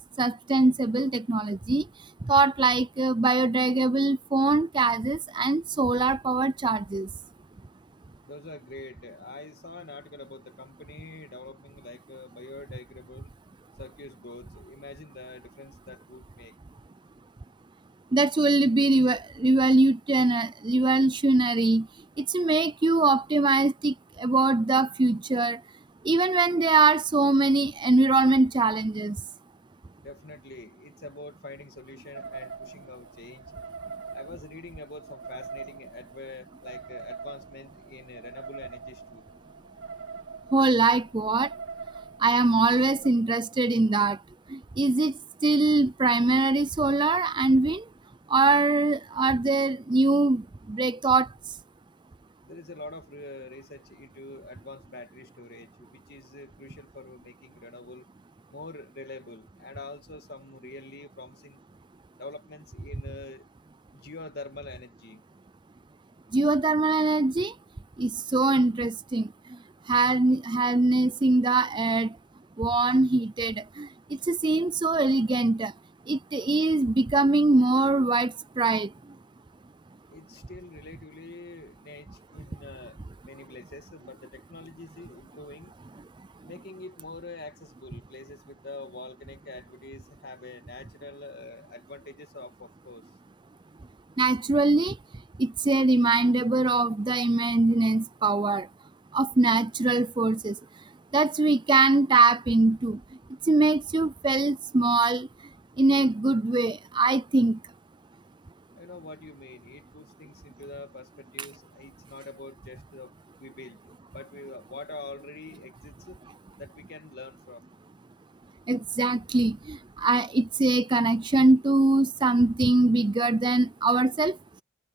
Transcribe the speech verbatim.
sustainable technology, thought like uh, biodegradable phone cases and solar powered chargers. Those are great. I saw an article about the company developing like uh, biodegradable circuit boards. Imagine the difference that would make. That will be reva- revolutionary. revolutionary. It's make you optimistic about the future, even when there are so many environment challenges. Definitely, it's about finding solution and pushing out change. I was reading about some fascinating adva- like uh, advancement in uh, renewable energies too. Oh, like what? I am always interested in that. Is it still primarily solar and wind, or are there new breakthroughs? There is a lot of uh, research into advanced battery storage, which is uh, crucial for making renewable more reliable, and also some really promising developments in uh, geothermal energy. Geothermal energy is so interesting. Har- harnessing the earth warm heated. It seems so elegant. It is becoming more widespread. It's still relatively niche in uh, many places, but the technology is improving, making it more uh, accessible. Places with the volcanic activities have a natural uh, advantages of, of course. Naturally, it's a reminder of the immense power of natural forces that we can tap into. It makes you feel small in a good way, I think. I know what you mean. It puts things into the perspectives. It's not about just the we build, but we what already exists that we can learn from. Exactly. I, it's a connection to something bigger than ourselves.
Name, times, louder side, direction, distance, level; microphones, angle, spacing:
voice 1, 0.2-1.8 2.3-7.1 18.1-21.9 22.2-25.6 26.0-29.2 40.5-41.5 42.2-44.2 44.5-45.1 45.4-47.8 48.3-51.3 66.3-67.5 68.0-69.3 69.9-72.1 72.6-73.9 74.3-75.7 76.1-78.9 94.2-95.0 95.4-98.7 99.1-100.5 101.1-103.0 103.5-105.3 105.8-107.6 118.7-124.4, right 3 dB, 25° right, 0.4 m, -23 dB
voice 2, 8.2-13.3 13.8-16.5 30.0-33.5 34.1-39.3 52.4-58.1 58.5-61.6 62.2-63.5 63.9-65.2 80.1-85.7 86.4-93.0 108.7-113.1 113.4-116.2 116.6-117.7, left 2 dB, 50° left, 2.0 m, -44 dB
sound 1, 32.1-43.1, right 5 dB, 85° right, 3.1 m, -43 dB
head